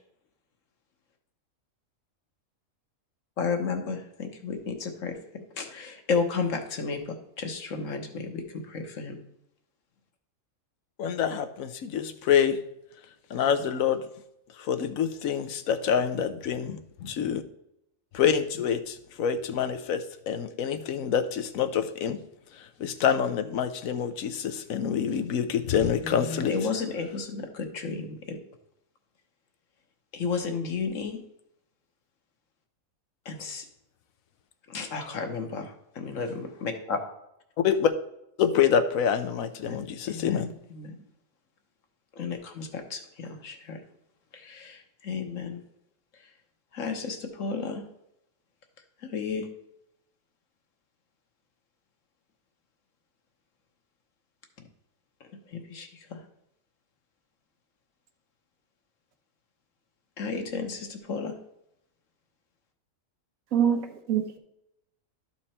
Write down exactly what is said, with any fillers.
I remember thinking we need to pray for him. It will come back to me, but just remind me we can pray for him. When that happens, you just pray and ask the Lord for the good things that are in that dream to pray into it, for it to manifest, and anything that is not of him, we stand on the mighty name of Jesus and we rebuke it and we cancel it. It wasn't, it wasn't a good dream. It, he was in uni and I can't remember. I mean, I don't make up. But we'll pray that prayer in the mighty name of Jesus. Amen. Amen. Amen. When it comes back to me, I'll share it. Amen. Hi, Sister Paula. How are you? Maybe she can't. How are you doing, Sister Paula? I'm okay, thank you.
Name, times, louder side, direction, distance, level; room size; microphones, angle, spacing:
voice 1, 3.4-9.2 16.1-16.2 17.0-17.1 26.0-28.4 30.1-31.2 33.2-33.6 34.7-37.0 39.6-41.0 42.1-43.8 44.3-45.6 46.7-47.8 49.0-49.5 55.3-56.2 60.2-61.4, left 5 dB, 70° left, 1.4 m, -33 dB
voice 2, 11.0-12.6 13.3-14.0 14.6-16.8 17.1-17.4 18.1-22.2 22.5-26.5 37.6-37.9 38.4-40.5, left 8 dB, 85° left, 1.2 m, -26 dB
voice 3, 63.5-64.4, right 8 dB, 85° right, 1.4 m, -25 dB
12.0 x 4.4 x 4.3 m
omnidirectional pair, 1.4 m